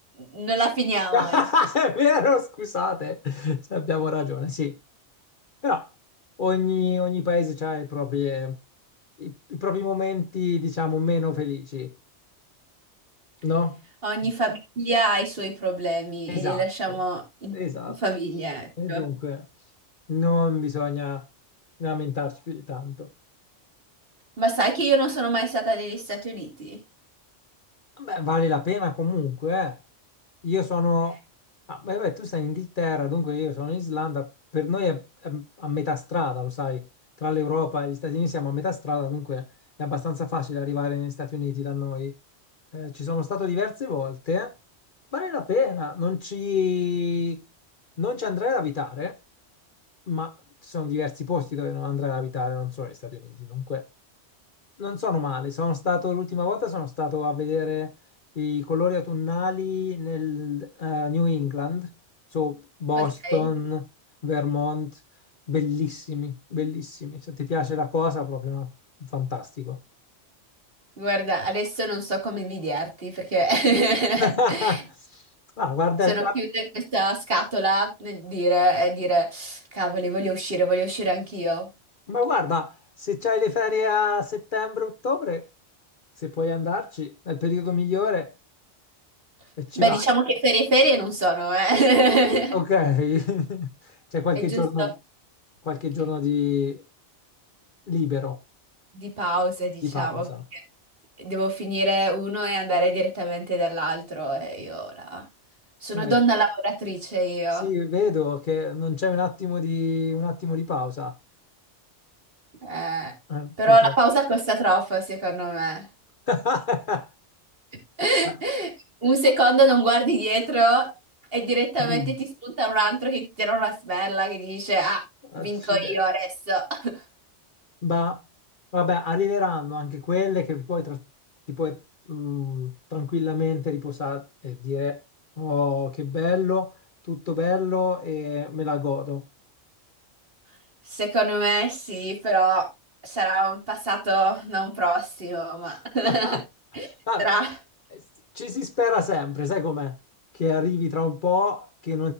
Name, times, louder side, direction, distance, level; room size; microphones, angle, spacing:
voice 1, 0.3-1.4 14.0-17.5 18.0-19.0 24.4-26.8 63.0-63.5 71.0-74.8 76.1-76.6 76.9-81.7 89.8-92.5 94.4-94.9 98.9-100.3 100.5-100.6 101.2-105.2 105.8-107.7 112.6-113.1 113.6-115.9 118.0-118.7 119.0-120.9 121.3-125.0 125.4-126.9 140.9-142.7 143.0-146.4 146.7-146.9 147.2-147.5, right 2 dB, 50° right, 3.3 m, -24 dB
voice 2, 1.1-4.8 5.6-5.9 6.4-8.6 9.2-11.9 13.4-13.8 16.3-16.6 16.9-17.0 17.5-18.0 18.8-19.5 20.1-21.2 21.8-23.1 28.0-29.8 30.4-31.2 31.7-36.8 37.2-39.4 39.8-42.1 42.7-44.5 45.1-47.5 48.0-49.2 50.1-50.3 50.6-53.8 54.8-57.9 58.4-61.9 62.3-63.8 64.2-64.9 65.5-68.7 69.1-69.8 74.2-75.2 75.6-76.4 82.1-85.5 86.2-88.3 89.6-90.0 92.5-93.7 94.1-94.9 95.6-96.8 97.9-98.4 99.8-100.4 105.9-106.1 107.6-111.1 113.3-113.9 116.3-117.1 118.2-118.4 121.8-122.1 125.3-126.0 127.8-128.2 128.7-131.0 131.5-131.8 132.1-135.0 135.4-136.7 137.1-139.2 145.7-146.4 147.1-147.3 147.9-148.0 148.3-150.0 150.3-152.1, left 5 dB, 50° left, 0.8 m, -26 dB
14.5 x 6.7 x 2.6 m
omnidirectional pair, 1.2 m